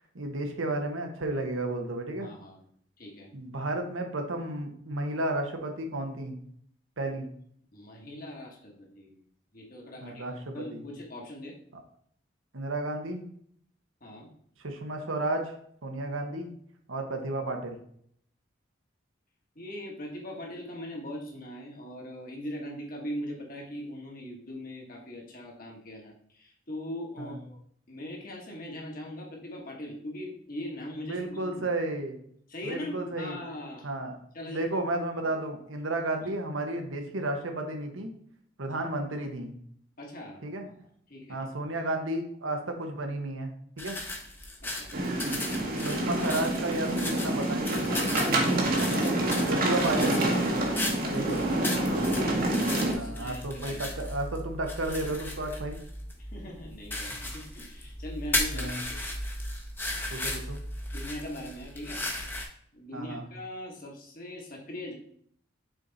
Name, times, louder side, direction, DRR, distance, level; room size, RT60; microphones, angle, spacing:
voice 1, 0.1-2.3 3.3-6.4 7.0-7.2 10.0-10.8 12.5-13.3 14.6-15.5 15.8-16.5 16.9-17.8 27.2-27.4 31.1-32.2 32.6-33.4 33.8-34.2 34.5-38.1 38.6-39.5 40.4-40.7 41.3-44.0 45.8-48.6 48.9-50.7 51.1-51.5 52.9-55.8 58.5-58.8 60.1-60.6 62.9-63.3, right 2 dB, 80° right, 4 dB, 1.1 m, -33 dB
voice 2, 2.2-2.6 3.0-3.3 7.7-9.1 9.5-10.2 10.5-11.5 14.0-14.3 19.5-27.6 27.9-31.7 32.5-33.9 34.3-34.7 36.2-36.3 40.0-40.4 40.8-41.4 44.6-44.9 51.1-51.6 52.8-54.0 56.2-59.0 60.9-62.0 62.7-64.9, left 1 dB, 45° left, -1 dB, 1.5 m, -40 dB
sound 1, 43.8-62.4, left 1 dB, 10° left, 0.9 m, -36 dB
sound 2, 44.9-52.9, right 1 dB, 45° right, 1.2 m, -27 dB
6.3 x 4.1 x 4.0 m, 0.64 s
head